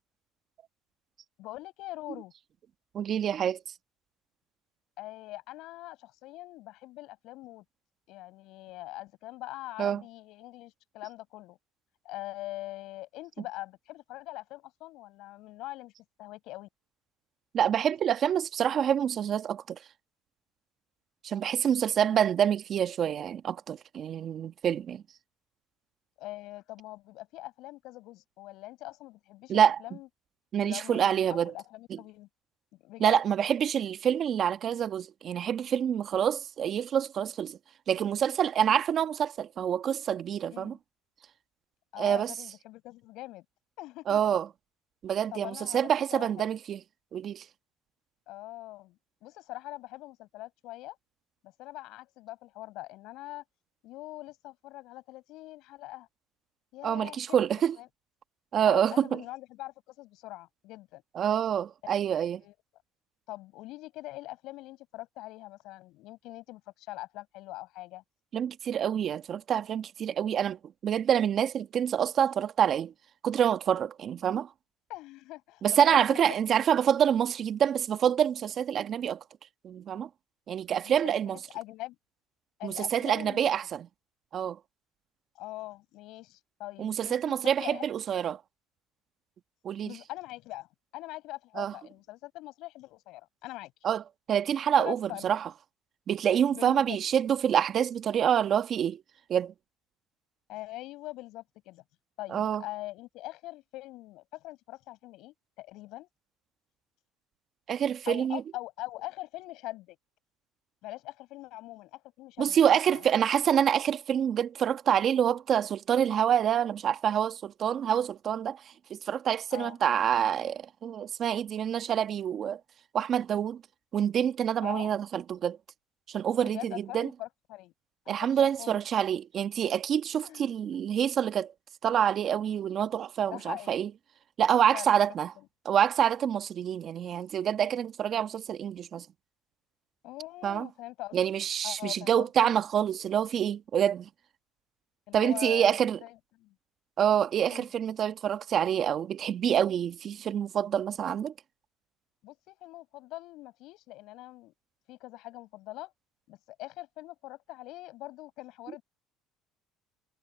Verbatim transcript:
بقولك ايه يا رورو؟ قولي لي يا حبيبتي. آه انا شخصيا بحب الافلام موت. يعني اذا كان بقى اه. عربي انجليش الكلام ده كله. آه انتي بقى بتحبي تتفرجي على افلام اصلا ولا من النوع اللي مش بتستهواكي قوي؟ لا، بحب الافلام بس بصراحه بحب المسلسلات اكتر. عشان بحس المسلسلات بندمج فيها شويه يعني اكتر يعني من الفيلم يعني. آه طب ما بيبقى فيه افلام كذا جزء، ولا انتي اصلا ما بتحبيش لا، الافلام في ماليش خلق العموم عليها او بجد. الافلام الطويله؟ لا بجد؟ لا، ما بحبش الفيلم اللي على كذا جزء، يعني احب فيلم خلاص يخلص خلاص خلص. لكن مسلسل انا عارفه ان هو مسلسل فهو قصه كبيره، مم. فاهمه؟ آه اه شكلك بس. بتحبي القصص جامد. اه. بجد طب يعني انا مسلسلات هقولك بحسها على بندمج حاجه. فيها. قوليلي. اه بصي الصراحه انا بحب المسلسلات شويه، بس انا بقى عكسك بقى في الحوار ده ان انا يو لسه هتفرج على ثلاثين حلقة. اه، ياه مالكيش خلق. كده فاهم؟ اه اه. لا انا من النوع اللي بحب اعرف القصص بسرعة جدا. اه، ايوه ايوه. آه، طب قولي لي كده ايه الافلام اللي انت اتفرجتي عليها مثلا؟ يمكن انت ما اتفرجتيش على افلام حلوة او حاجة. افلام كتير قوي يعني، اتفرجت على افلام كتير قوي انا. بجد انا من الناس اللي بتنسى اصلا اتفرجت على ايه كتر ما بتفرج، يعني فاهمه. بس طب انا على فكره انت عارفه بفضل المصري جدا، بس بفضل المسلسلات الاجنبي اكتر، يعني فاهمه. يعني كافلام لا المصري. الاجنبي. المسلسلات الافلام الاجنبيه المصري. احسن. اه. اه ماشي طيب والمسلسلات انت المصريه ايه بحب بقى؟ القصيره. قولي لي. بز... انا معاكي بقى. انا معاكي بقى في الحوار اه. ده، المسلسلات المصرية بحب القصيرة، انا معاكي. اه، ثلاثين حلقه انا اوفر استغربت. بصراحه. بتلاقيهم فاهمه جدا. بيشدوا في الاحداث بطريقه اللي هو في ايه. بجد. ايوه بالظبط كده. طيب اه. آه انت اخر فيلم فاكره انت اتفرجتي على فيلم ايه تقريبا؟ اخر او او فيلم. او او اخر فيلم شدك؟ بلاش اخر فيلم عموما، اخر فيلم بصي، هو شدك. اخر في... انا حاسه ان انا اخر فيلم بجد اتفرجت عليه اللي هو بتاع سلطان الهوى ده، ولا مش عارفه هوى السلطان هوى سلطان ده. اتفرجت عليه في السينما اه بتاع آه، اسمها ايه دي، منى شلبي و... واحمد داوود. وندمت ندم عمري اه. ما دخلته بجد. عشان اوفر ريتد بجد انا فعلا ما جدا. اتفرجتش عليه. ما الحمد اتفرجتش لله انت عليه خالص. اتفرجتش عليه، يعني انت اكيد شفتي الهيصه اللي كانت طالعه عليه قوي وان هو تحفه ده ومش عارفه حقيقي. ايه. لا، هو عكس اه عاداتنا. جدا. هو عكس عادات المصريين، يعني هي انت بجد اكنك بتتفرجي على مسلسل انجليش مثلا. فاهمه. اه فهمت يعني قصدك. مش اه مش الجو فهمت. بتاعنا خالص اللي هو فيه ايه بجد. طب اللي هو انت ايه اخر. ازاي؟ اه، ايه اخر فيلم طيب اتفرجتي عليه او بتحبيه قوي، في فيلم مفضل مثلا عندك؟ بصي فيلم مفضل مفيش، لان انا في كذا حاجه مفضله. بس اخر فيلم اتفرجت عليه برضو كان حوار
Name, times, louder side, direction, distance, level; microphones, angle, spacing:
voice 1, 1.4-2.3 5.0-7.6 8.1-11.6 12.0-15.9 16.2-16.7 22.1-22.3 26.2-30.1 30.6-32.3 32.8-33.2 40.5-40.8 41.9-43.4 43.8-44.2 45.3-46.5 48.3-51.0 51.4-53.4 53.8-56.1 56.7-57.5 57.8-57.9 58.6-61.0 62.4-62.6 63.3-68.0 74.9-76.4 80.8-82.0 82.6-83.4 85.3-87.9 89.8-90.7 90.9-93.7 94.8-95.3 96.5-97.0 100.5-101.8 102.2-106.1 108.1-110.0 110.8-113.1 119.5-119.8 124.6-124.9 126.4-127.7 128.0-128.8 130.2-130.5 133.3-133.8 134.7-135.0 135.3-135.5 140.0-141.2 141.6-142.3 145.1-146.5 147.5-147.7 152.2-154.5 154.9-155.9 156.3-158.8, left 18 dB, 70° left, 7.8 m, -43 dB
voice 2, 2.9-3.6 9.8-10.0 17.5-19.8 21.2-25.0 29.5-29.8 30.5-31.5 31.9-32.0 33.0-37.6 37.9-40.8 42.0-42.3 44.1-44.4 45.0-46.8 47.1-47.4 56.8-57.8 58.5-59.2 61.1-62.4 68.3-72.9 73.2-74.5 75.6-79.2 79.6-80.1 80.5-81.4 82.6-83.9 84.3-84.6 86.8-88.4 89.6-89.9 91.6-91.7 93.8-95.5 96.1-99.0 99.3-99.5 102.3-102.6 107.7-108.4 112.4-118.6 118.9-122.6 122.9-123.6 123.9-125.6 126.1-127.1 128.1-131.5 131.8-133.9 134.4-135.3 135.6-139.0 140.4-140.7 141.1-144.1 145.1-146.0 147.0-151.3, right 9 dB, 50° right, 1.4 m, -27 dB
supercardioid pair, 85°, 0 cm